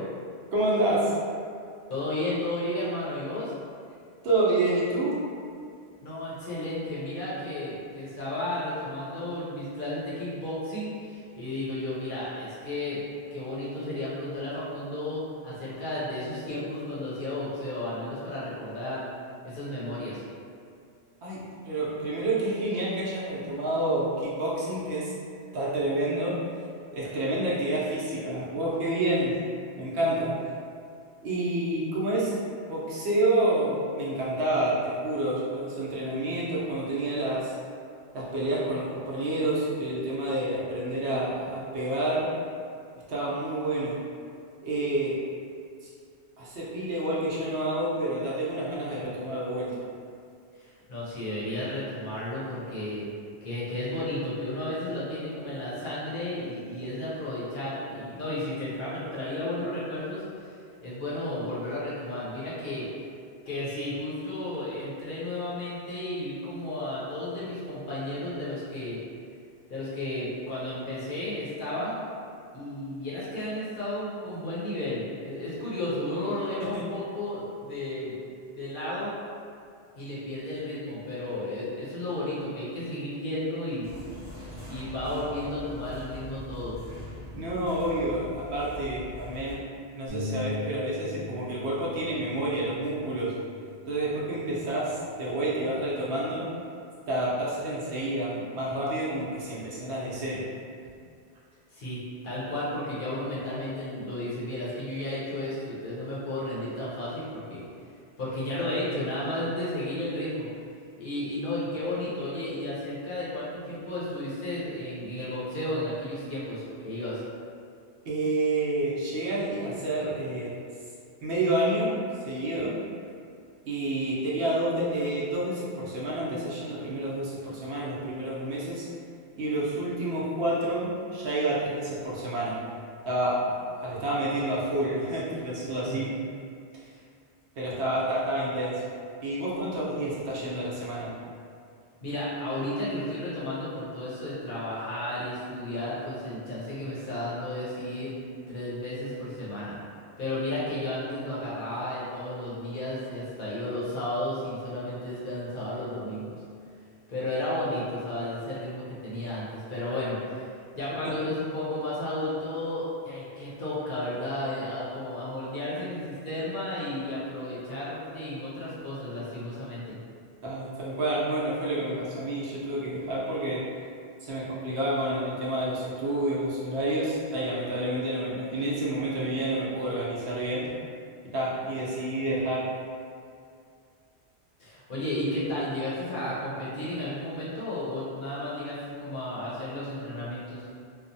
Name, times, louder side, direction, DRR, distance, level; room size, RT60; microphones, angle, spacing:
voice 1, 0.5-1.1 4.2-5.2 21.2-25.1 25.5-26.4 26.9-29.3 29.7-30.3 31.2-32.3 32.7-37.5 38.1-42.3 43.1-44.0 44.6-45.2 45.8-45.9 46.4-49.7 76.6-76.8 87.3-89.6 89.9-93.3 93.9-96.5 97.1-100.4 118.1-120.5 121.2-121.9 122.2-122.8 123.7-128.9 129.3-132.6 133.0-136.1 137.6-138.8 139.2-141.1 170.4-173.6 174.2-180.7 181.3-182.6, right 1 dB, 70° right, -6 dB, 0.9 m, -29 dB
voice 2, 1.9-3.5 6.0-13.0 13.3-19.1 19.4-20.2 50.5-53.1 53.4-60.5 60.8-62.9 63.5-69.0 69.7-72.0 72.5-78.2 78.5-79.1 80.0-83.9 84.6-86.8 101.7-102.0 102.2-107.6 108.2-110.5 111.0-117.2 135.9-136.1 136.8-137.0 142.0-148.1 148.5-149.8 150.2-156.4 157.1-160.5 160.7-170.0 184.6-190.7, left 1 dB, 55° left, -8 dB, 0.8 m, -33 dB
sound 1, 83.8-89.5, left 1 dB, 90° right, 1.2 m, -42 dB
sound 2, 90.1-96.3, left 3 dB, 25° right, 0.6 m, -41 dB
2.8 x 2.0 x 2.6 m, 2.3 s
omnidirectional pair, 1.2 m